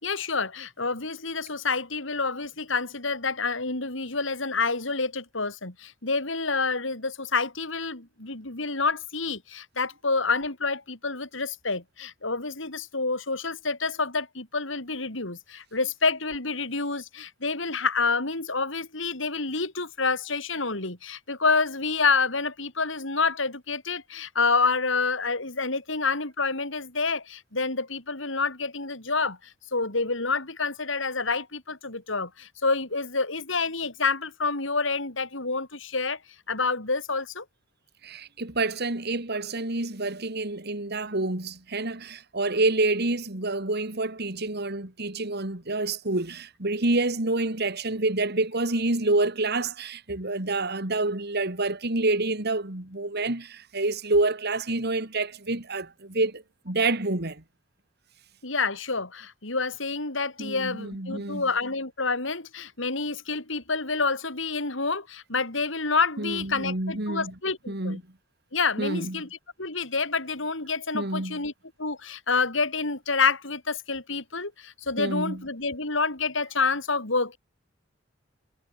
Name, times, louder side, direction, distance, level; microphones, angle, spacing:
voice 1, 0.0-36.2 36.5-37.4 58.4-68.0 68.5-69.3 69.6-71.5 71.8-77.4, left 4 dB, 70° left, 4.3 m, -28 dB
voice 2, 38.0-57.4 60.4-61.4 66.2-67.3 67.7-68.0 68.8-69.2 70.9-71.4 75.0-75.4, right 2 dB, 55° right, 2.9 m, -28 dB
head